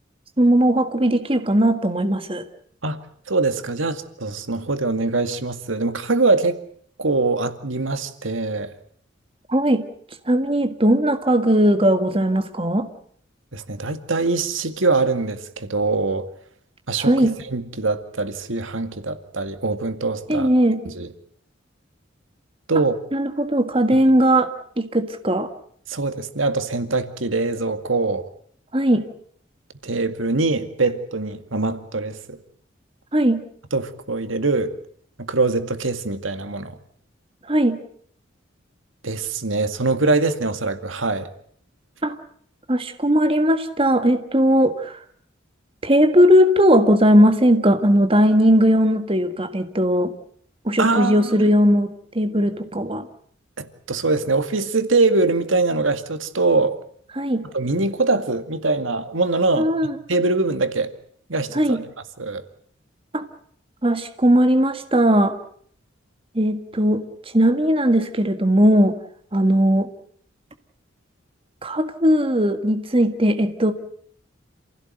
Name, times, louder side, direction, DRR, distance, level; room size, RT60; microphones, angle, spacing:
voice 1, 0.4-2.4 9.5-9.9 10.3-12.9 17.0-17.3 20.3-20.8 23.1-25.5 28.7-29.1 33.1-33.4 37.5-37.8 42.0-42.1 42.7-45.0 45.8-50.1 50.6-53.1 57.2-57.4 59.6-59.9 61.5-61.8 63.1-63.2 63.8-65.4 66.3-67.0 67.3-69.0 69.3-69.9 71.6-73.7, equal, 30° right, 7 dB, 1.7 m, -18 dB
voice 2, 3.3-6.6 7.0-8.7 13.5-16.3 16.9-20.5 20.8-21.1 22.7-22.9 25.9-28.3 29.8-32.4 33.7-34.7 35.3-36.7 39.0-41.3 50.8-51.5 53.6-56.8 57.5-60.9 61.3-61.9 62.2-62.4, right 3 dB, 90° right, 9 dB, 2.1 m, -23 dB
28.0 x 16.5 x 9.1 m, 0.62 s
head